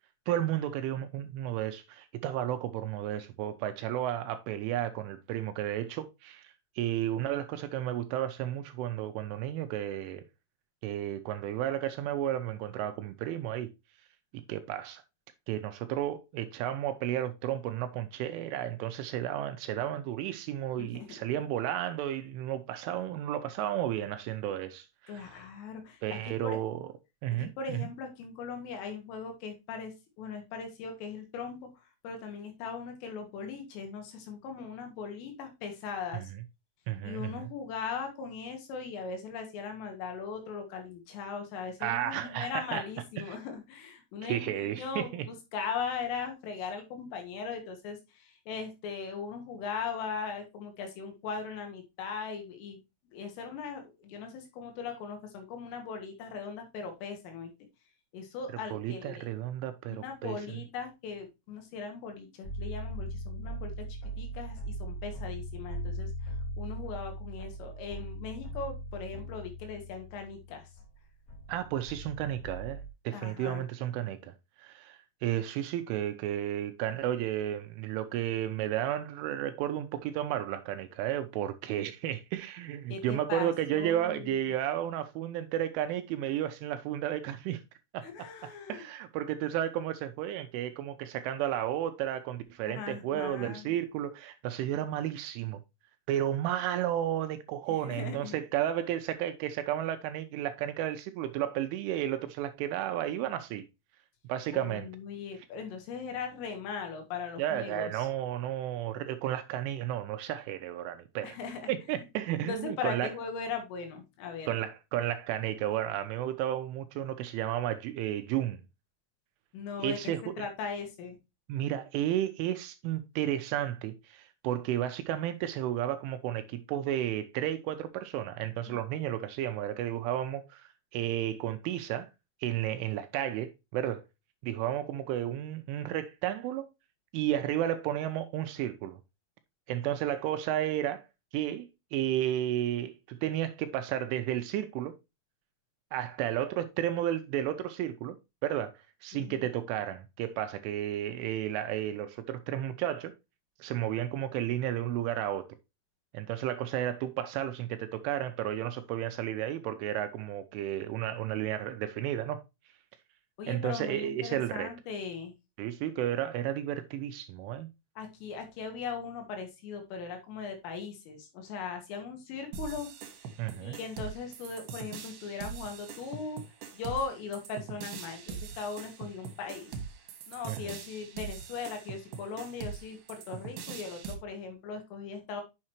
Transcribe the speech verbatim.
Todo el mundo quería uno, un- uno de esos. Y estaba loco por uno de esos, por- para echarlo a, a pelear con el primo, que de hecho, y una de las cosas que me gustaba hacer mucho cuando, cuando niño, que, que cuando iba a la casa de mi abuela me encontraba con mi primo ahí. ¿Y qué pasa? Que nosotros echábamos a pelear los trompos en una ponchera, entonces se daban, se daban durísimo y salían volando y nos pasábamos, nos lo pasábamos bien haciendo eso. Claro, aquí por, Pero... aquí ujú, por ujú. ejemplo, aquí en Colombia hay un juego que es parecido, bueno, es parecido que es el trompo, pero también está uno que los boliches, no sé, son como unas bolitas pesadas. Ujú, ujú, Y uno ujú. jugaba con eso y a veces le hacía la maldad al otro, lo calinchaba, o sea, a veces uno, uno era Ah, malísimo. Uno de qué niño heavy. buscaba, era fregar al compañero, entonces este, uno jugaba, como que hacía un cuadro en la mitad y, y esa era una, yo no sé si como tú la conozcas, son como unas bolitas redondas, pero pesan, ¿oíste? Eso al que Arbolita le, redonda pero unas pesan. bolitas que, no sé si eran bolichas, le llaman bolichas, son unas bolitas chiquiticas y son pesadísimas, entonces uno jugaba con eso. En México, por ejemplo, vi que le decían canicas. Ah, pues sí son canicas, ¿eh? Ajá. Definitivamente son canicas. Eh, sí, sí, que, que can- oye, lo que me da re- recuerdo un poquito amargo las canicas, ¿eh? Porque ¿Qué yo te me acuerdo que yo pasó? llevaba, llevaba una funda entera de canica y me iba sin la funda de canica. Porque tú sabes cómo se juegan, que es como que sacando a la otra con diferentes juegos del Ajá. círculo. Entonces yo era malísimo, pero malo de cojones. Entonces cada vez que, saca- que sacaban la cani- las canicas del círculo, tú las perdías y el otro se las quedaba. Iban así, básicamente. Oye, pero entonces era re malo para los Ya, ya, juegos. no, no, re- con las canicas, no, no exagere, Dorani, espérate. Entonces, ¿para Con qué la, juego era bueno? A ver. con las, con las canicas, bueno, a mí me gustaba mucho uno que se llamaba Yu- eh, Jun. No, ¿de qué Ese, se jue- trata ese? Mira, e- es interesante porque básicamente se jugaba como con equipos de tres y cuatro personas. Entonces los niños lo que hacíamos era que dibujábamos eh, con tiza en, le- en la calle, ¿verdad? Dibujábamos como que un, un rectángulo y arriba le poníamos un círculo. Entonces la cosa era que eh, tú tenías que pasar desde el círculo hasta el otro extremo del, del otro círculo, ¿verdad? Sin que te Ujú. tocaran. ¿Qué pasa? Que eh, la- eh, los otros tres muchachos se movían como que en línea de un lugar a otro. Entonces la cosa era tú pasarlo sin que te tocaran, pero ellos no se podían salir de ahí porque era como que una, una línea re- definida, ¿no? Oye, pero Entonces muy e- ese es el reto. interesante. Sí, sí, que era, era divertidísimo, ¿eh? Aquí, aquí había uno parecido, pero era como de países. O sea, hacían un círculo Ujú, y entonces, tú, por ejemplo, estuvieran jugando tú, yo y dos personas más. Entonces, cada uno escogía un país. No, que yo ujú. soy Venezuela, que yo soy Colombia, yo soy Puerto Rico y el otro, por ejemplo, escogía Estados Unidos.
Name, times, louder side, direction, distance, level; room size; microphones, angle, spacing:
voice 1, 0.3-10.2 10.8-13.7 14.5-15.0 15.5-25.4 26.0-26.9 27.2-27.9 36.1-36.2 36.9-37.5 41.8-42.8 43.3-43.4 44.3-45.3 58.7-60.4 71.5-87.6 87.9-95.6 96.1-103.7 104.3-104.9 107.4-111.4 111.7-113.1 114.5-118.6 119.8-120.5 121.5-132.1 132.4-134.0 134.4-136.7 137.1-139.0 139.7-141.1 141.3-144.9 145.9-148.2 148.4-153.1 153.6-155.4 156.1-162.4 163.5-164.7 165.6-167.7 173.4-173.8 180.5-180.7, right 12 dB, 85° right, 2.9 m, -33 dB
voice 2, 25.1-26.6 27.3-31.7 32.0-36.3 37.0-52.8 53.1-57.5 58.1-59.3 59.9-70.7 73.1-73.6 82.9-84.5 88.0-88.9 92.7-93.7 97.8-98.4 104.5-108.1 111.2-111.7 112.4-114.5 119.5-121.2 128.7-128.8 149.1-149.5 163.4-165.3 168.0-172.9 173.6-176.4 176.7-179.7 180.3-185.4, left 5 dB, 75° left, 4.3 m, -39 dB
sound 1, 62.4-70.9 71.3-72.9, equal, 40° left, 4.1 m, -39 dB
sound 2, 172.5-184.2, right 6 dB, 65° right, 2.8 m, -42 dB
8.7 x 6.4 x 2.9 m
omnidirectional pair, 6.0 m